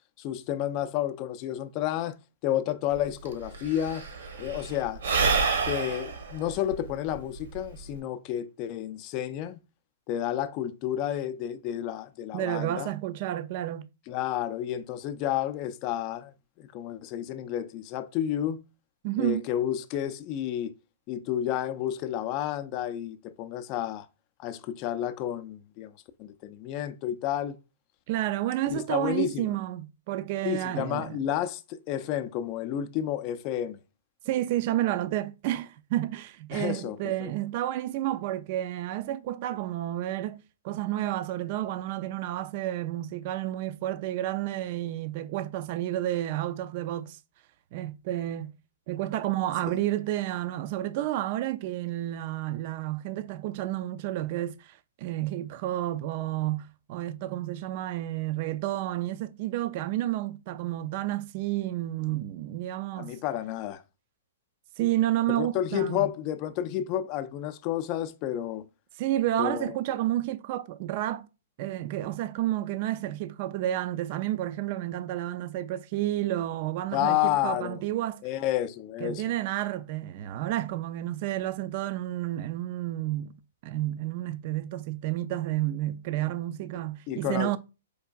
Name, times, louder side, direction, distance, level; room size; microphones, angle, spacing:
voice 1, 0.2-2.2 2.4-4.1 4.4-5.0 5.7-9.6 10.1-12.9 14.1-18.6 19.2-20.7 21.1-24.1 24.4-25.9 26.2-27.6 28.7-29.5 30.4-33.8 36.5-37.3 63.0-63.8 65.3-68.7 69.4-69.7 76.9-77.8 78.2-79.2 87.1-87.6, left 11 dB, 40° left, 0.4 m, -31 dB
Sigh / Breathing, 3.0-3.1 3.3-8.0, right 4 dB, 70° right, 1.0 m, -29 dB
voice 2, 12.3-13.9 19.0-19.4 28.1-31.2 34.3-40.4 40.6-47.2 47.7-48.5 48.9-63.1 64.8-66.1 69.0-71.3 71.6-78.2 79.0-83.4 83.6-87.6, right 14 dB, 45° right, 0.3 m, -30 dB
4.5 x 2.5 x 2.3 m
hypercardioid pair, 120°, 0 cm